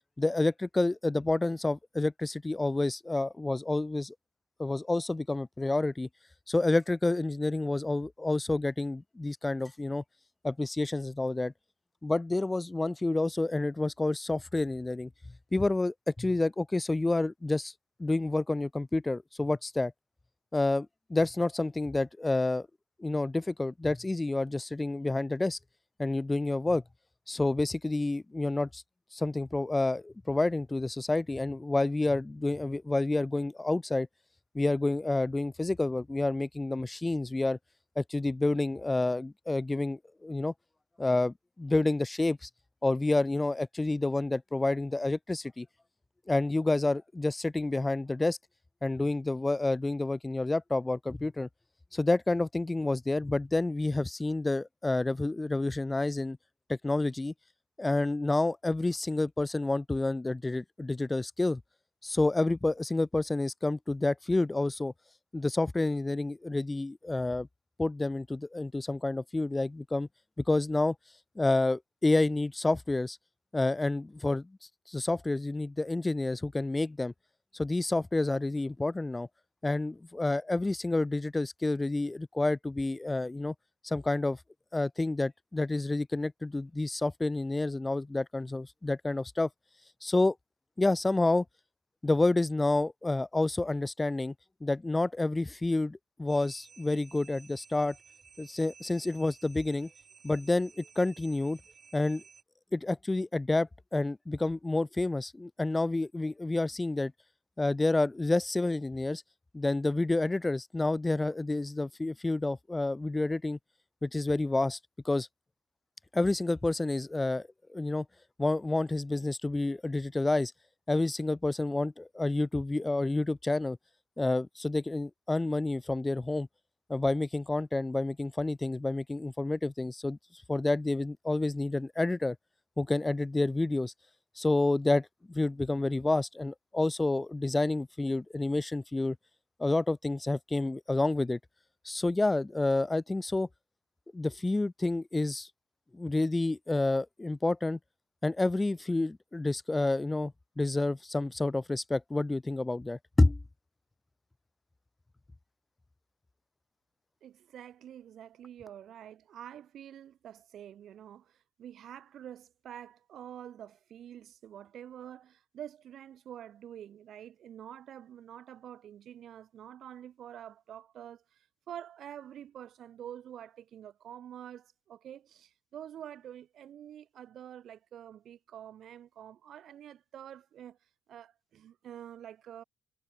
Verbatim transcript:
The electrical uh, the importance of electricity always uh, was always was also become a priority. So electrical engineering was al- also getting these kind of you know appreciations and all that. But there was one field also, and it was called software engineering. People were actually like, okay, so you are just doing work on your computer, so what's that? uh, that's not something that uh, you know difficult. That's easy. You are just sitting behind the desk and you're doing your work. So basically you're not s- something pro- uh, providing to the society. And while we are doing uh, we- while we are going outside, we are going uh, doing physical work. We are making the machines. We are actually building uh, uh, giving you know uh, building the shapes, or we are you know actually the one that providing the electricity. And you guys are just sitting behind the desk and doing the wo- uh, doing the work in your laptop or computer. So that kind of thinking was there. But then we have seen the uh, revo- revolutionize in technology, and now every single person want to learn the digi- digital skill. So every per- single person is come to that field also. The software engineering really uh, put them into the into some kind of field, like become, because now uh, AI needs softwares, uh, and for the softwares you need the engineers who can make them. So these softwares are really important now. And uh, every single digital skill really required to be uh, you know some kind of uh, thing that that is really connected to these software engineers and all that kinds of that kind of stuff. So yeah, somehow the world is now uh, also understanding that not every field was very good at the start, si- since it was the beginning. But then it continued, and it actually adapt and become more famous. And now we we, we are seeing that uh, there are less civil engineers than the video editors. Now there are there is the f- field of uh, video editing, which is very vast, because every single person is uh, you know want, want his business to be digitalized. Every single person want a youtube vi- or youtube channel, uh, so they can earn money from their home, uh, by making content, by making funny things, by making informative things. So for that they will always need an editor who can edit their videos. So that field become very vast. And also designing field, animation field, a lot of things have came along with it. So yeah, uh, I think so the field thing is really uh, important. And every field dis- uh, you know deserve some sort of respect. What do you think about that? Exactly, exactly. You're right. I feel the same, you know. We have to respect all the fields, whatever the students who are doing, right? And Not, ab- not about engineers, not only for our doctors, for every person, those who are taking a commerce, okay? Those who are doing any other like um, B Com, M Com, or any other uh, uh, uh, like uh,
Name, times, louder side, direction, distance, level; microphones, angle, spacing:
voice 1, 0.2-4.1 4.6-6.1 6.5-10.0 10.4-11.5 12.0-15.1 15.5-17.7 18.0-19.9 20.5-22.7 23.0-25.6 26.0-26.8 27.3-28.8 29.1-34.1 34.5-37.6 38.0-40.5 41.0-42.5 42.8-45.7 46.3-48.4 48.8-51.5 51.9-56.4 56.7-57.3 57.8-61.6 62.0-64.9 65.3-67.5 67.8-70.1 70.5-70.9 71.4-73.2 73.5-74.5 74.9-77.1 77.5-79.3 79.6-83.5 83.8-84.4 84.7-89.5 90.0-90.3 90.8-91.4 92.0-94.3 94.6-98.0 98.4-99.9 100.2-101.6 101.9-102.2 102.7-107.1 107.6-109.2 109.5-113.6 114.0-114.8 115.0-115.3 116.1-118.0 118.4-120.5 120.9-123.8 124.2-126.5 126.9-130.2 130.5-132.4 132.8-133.9 134.4-139.2 139.6-141.4 141.8-143.5 144.1-145.5 145.9-147.8 148.2-153.4, left 2 dB, 15° left, 0.9 m, -29 dB
sound 1, 96.3-102.4, right 6 dB, 45° right, 2.7 m, -56 dB
voice 2, 157.2-180.8 181.1-182.6, right 10 dB, 70° right, 2.3 m, -47 dB
cardioid pair, 90°, 0 cm